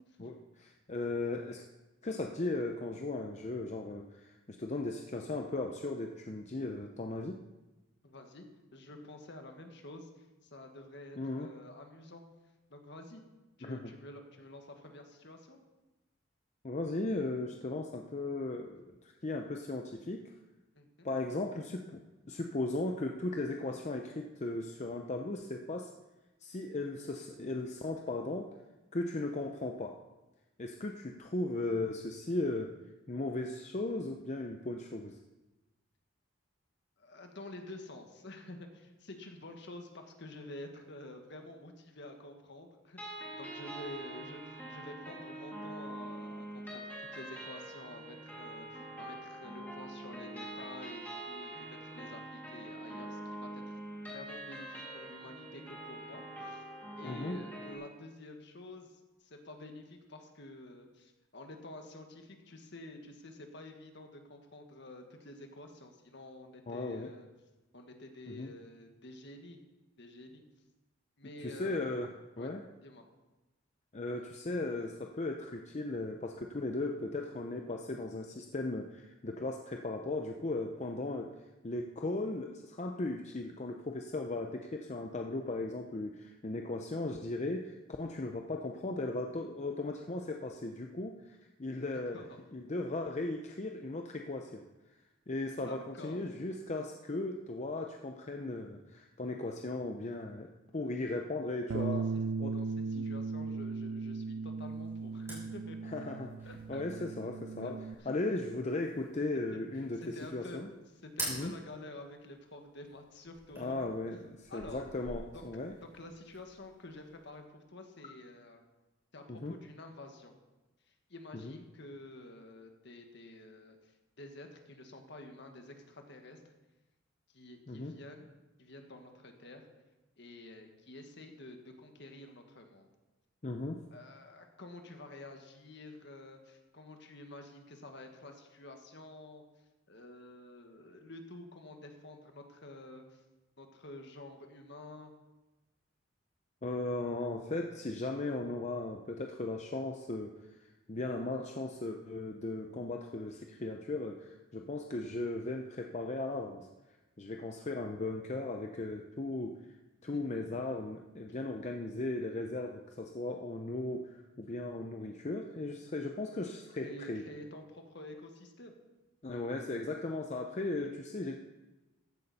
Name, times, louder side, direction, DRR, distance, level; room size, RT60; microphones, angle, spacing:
voice 1, 0.2-1.7 2.0-7.4 11.1-11.5 13.7-13.8 16.6-20.2 21.0-25.9 26.4-28.5 28.9-30.0 30.6-32.7 33.1-35.2 57.0-57.4 66.7-67.1 68.3-68.5 71.4-72.1 72.4-72.6 73.9-81.3 81.6-92.3 92.5-94.7 95.3-102.1 102.4-102.6 102.9-103.1 105.8-107.8 108.1-110.7 111.3-111.5 113.6-115.7 119.3-119.5 121.4-121.6 127.7-128.0 133.4-133.8 146.6-150.3 150.9-156.7 157.2-159.6 160.0-167.2 169.2-171.4, left 2 dB, 35° left, 3 dB, 0.7 m, -37 dB
voice 2, 8.0-8.4 8.7-12.2 12.7-13.2 13.6-15.6 20.7-21.1 37.0-53.8 54.1-56.7 56.9-67.3 67.7-69.6 70.0-70.4 71.2-71.8 72.4-72.5 72.8-73.0 91.9-92.4 95.6-96.2 101.8-102.0 102.5-105.8 106.4-107.1 107.6-108.1 109.5-110.8 111.0-113.8 114.5-114.8 115.3-115.4 115.8-118.6 119.1-120.3 120.9-126.4 127.3-128.3 128.6-129.7 130.2-132.9 133.9-139.4 139.9-143.2 143.6-145.1 160.1-160.5 166.8-168.7, left 1 dB, 60° left, 4 dB, 1.6 m, -49 dB
sound 1, 43.0-57.7, right 1 dB, 10° left, 3.1 m, -44 dB
Bass guitar, 101.7-107.9, right 4 dB, 85° right, 0.5 m, -37 dB
sound 2, 104.5-117.4, right 1 dB, 15° right, 5.5 m, -49 dB
14.5 x 11.0 x 4.2 m, 1.1 s
head